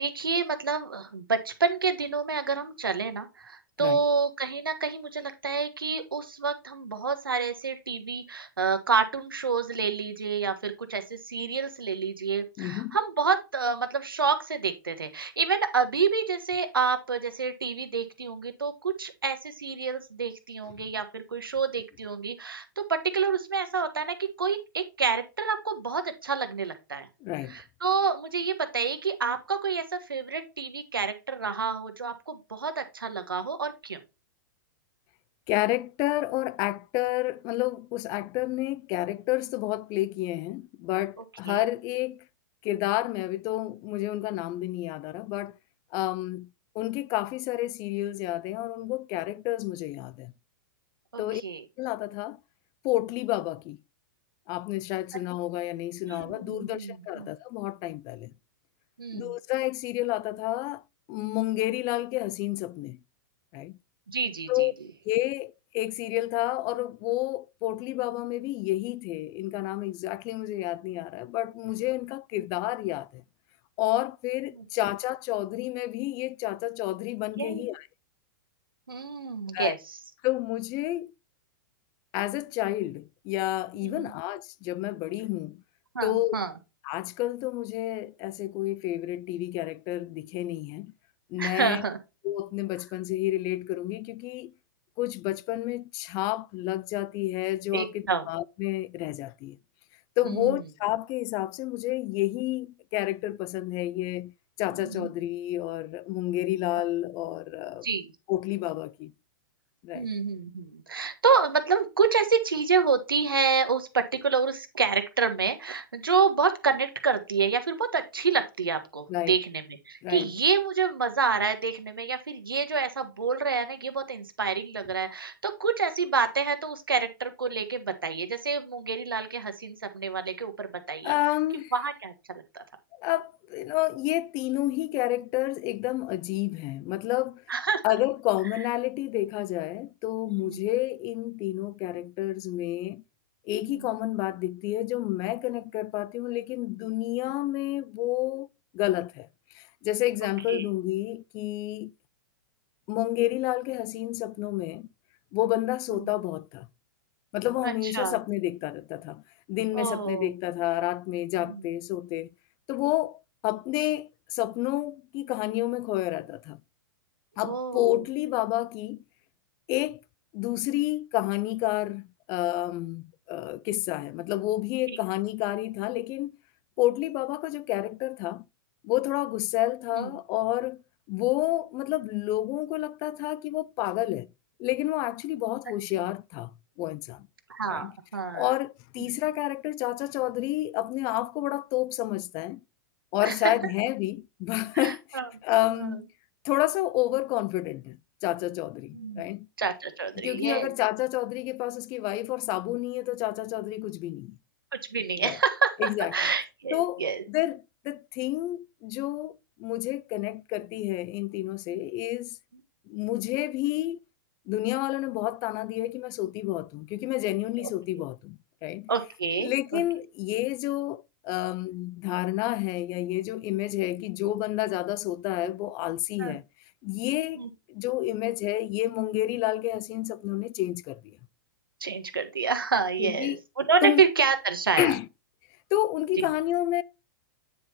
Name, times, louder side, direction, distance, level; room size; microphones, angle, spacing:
voice 1, 0.0-22.6 22.9-27.1 27.5-34.0 41.5-41.6 51.1-51.6 56.1-57.3 59.0-59.3 64.1-64.7 77.4-77.6 78.9-79.7 83.8-84.1 85.9-86.5 91.4-92.0 97.7-98.3 100.3-100.6 104.7-105.1 107.8-108.1 109.9-131.1 131.7-132.1 132.5-132.6 137.5-137.8 140.3-140.6 143.7-143.8 150.5-150.6 156.0-156.1 157.6-158.1 159.7-160.3 161.4-161.6 167.4-167.9 174.9-175.0 180.0-180.1 187.5-188.5 193.2-193.5 194.7-195.3 195.8-196.0 198.9-199.2 199.6-200.7 204.9-207.2 211.7-211.8 217.6-217.7 218.9-219.8 225.4-225.5 226.2-226.4 227.4-227.5 231.8-234.9 236.2-236.3, right 5 dB, 85° right, 1.3 m, -28 dB
voice 2, 12.6-13.0 27.2-27.6 35.5-42.2 42.6-45.5 45.9-46.5 46.8-50.3 51.2-51.4 51.8-52.4 52.8-53.8 54.5-58.3 59.1-60.8 61.1-63.0 63.5-63.8 64.5-64.7 65.1-73.2 73.8-77.9 79.5-79.8 80.2-81.1 82.1-85.6 86.0-86.4 86.8-90.9 91.3-91.9 92.2-94.5 95.0-99.6 100.2-104.3 104.6-107.9 108.3-109.1 109.8-110.1 119.1-119.3 120.0-120.3 131.0-131.7 132.9-137.4 137.8-143.0 143.5-148.5 148.7-149.3 149.5-151.9 152.9-154.9 155.3-156.7 157.3-159.2 159.5-162.3 162.7-166.6 167.4-169.0 169.7-170.0 170.3-176.3 176.8-178.4 178.8-180.8 181.1-184.3 184.6-186.5 186.8-187.3 187.7-187.9 188.3-192.6 193.1-196.0 196.4-199.5 200.2-204.4 205.2-205.4 205.8-206.1 206.7-212.4 212.9-214.0 214.5-218.9 219.4-226.4 226.8-231.2 233.0-233.4 233.8-234.0 234.8-235.0 235.7-236.8, left 17 dB, 35° left, 0.3 m, -29 dB
9.3 x 3.7 x 4.2 m
figure-of-eight pair, 110°, 11 cm